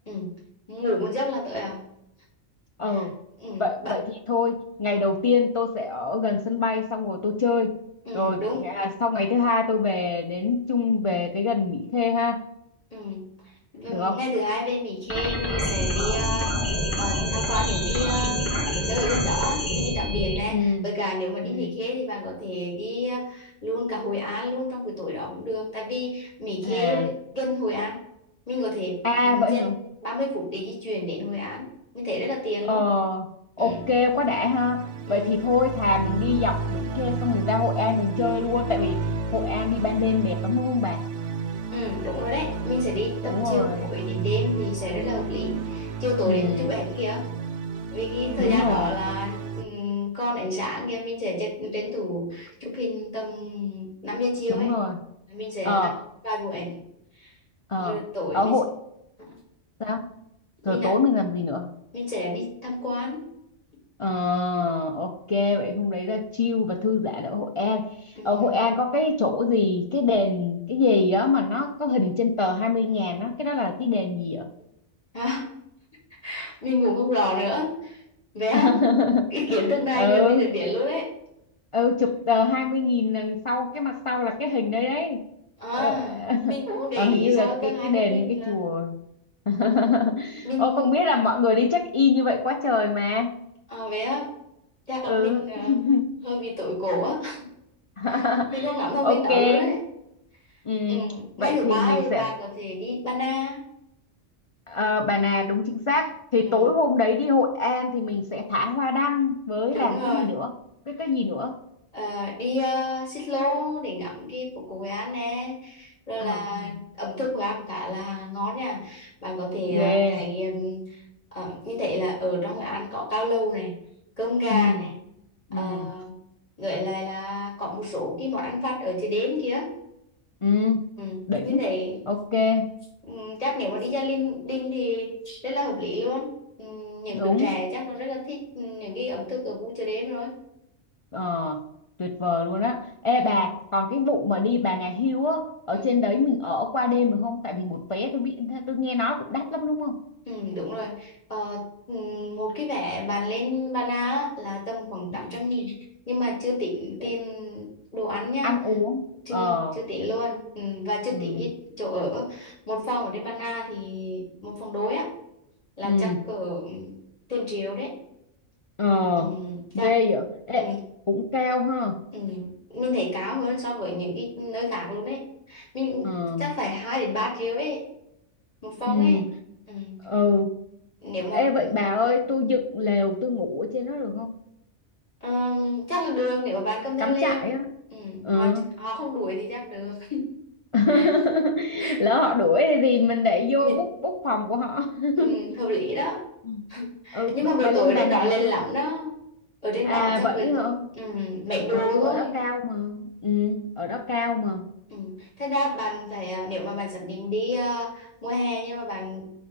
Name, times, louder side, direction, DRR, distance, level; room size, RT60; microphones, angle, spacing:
voice 1, 0.7-1.8 2.9-3.1 3.4-4.0 8.0-8.6 12.9-13.2 13.7-16.7 17.0-18.5 18.8-28.0 28.5-29.0 29.2-29.7 30.0-31.6 31.9-32.8 33.6-33.8 35.1-35.3 41.7-47.2 47.9-54.7 55.3-55.9 56.2-56.8 57.2-57.3 57.8-58.5 59.2-59.4 60.6-60.9 61.9-63.2 68.2-68.6 75.1-75.5 76.2-78.0 78.3-78.8 79.3-81.1 85.6-86.2 86.5-88.5 90.4-90.9 93.7-94.3 94.9-95.7 96.2-97.5 98.0-99.8 100.9-103.6 106.4-106.7 109.7-110.3 111.9-121.0 121.3-123.7 124.2-124.9 125.5-126.1 126.6-129.7 131.0-132.0 133.0-136.3 136.6-140.3 143.2-143.4 145.7-145.9 150.3-155.7 156.1-157.7 157.9-158.6 159.3-161.5 161.8-165.1 165.8-166.9 167.3-167.9 169.2-169.9 170.6-170.8 172.1-175.2 175.5-176.1 176.4-177.8 178.6-179.2 179.7-180.0 181.0-181.7 185.2-187.5 187.9-190.2 190.9-191.1 191.8-192.0 193.6-193.8 195.2-196.2 196.7-199.1 199.6-200.6 200.9-202.3 204.9-209.2, left 2 dB, 30° left, -4 dB, 2.3 m, -29 dB
voice 2, 2.8-3.1 3.6-7.8 8.1-12.4 13.9-14.2 20.5-20.9 21.4-21.7 26.6-27.1 29.0-29.7 32.7-33.3 33.6-39.0 39.3-41.0 43.2-43.9 46.2-46.8 48.4-49.0 54.5-55.0 55.6-56.0 57.7-58.0 58.3-58.7 59.8-60.1 60.6-61.7 64.0-74.5 78.5-79.3 80.0-80.5 81.7-85.2 85.8-86.6 87.0-89.0 89.5-93.4 95.0-96.1 98.0-99.8 100.7-101.1 101.4-102.3 104.7-110.5 110.9-111.6 116.2-116.8 119.7-120.2 124.5-124.9 125.5-125.9 130.4-130.9 131.3-131.7 132.1-132.7 137.1-137.5 141.1-141.6 142.0-150.0 155.3-155.4 158.4-159.8 161.1-161.5 165.8-166.2 168.8-169.3 169.7-170.7 171.1-172.0 176.0-176.5 178.9-179.3 180.0-180.5 181.2-184.3 187.0-187.6 188.2-188.7 190.7-195.4 196.5-196.6 197.1-198.6 199.9-200.9 201.7-204.7, left 4 dB, 45° left, 5 dB, 0.4 m, -24 dB
sound 1, 15.1-20.4, left 1 dB, 10° left, 1.2 m, -26 dB
sound 2, 33.7-49.6, right 5 dB, 75° right, 0.9 m, -31 dB
5.8 x 4.2 x 4.7 m, 0.77 s
omnidirectional pair, 1.2 m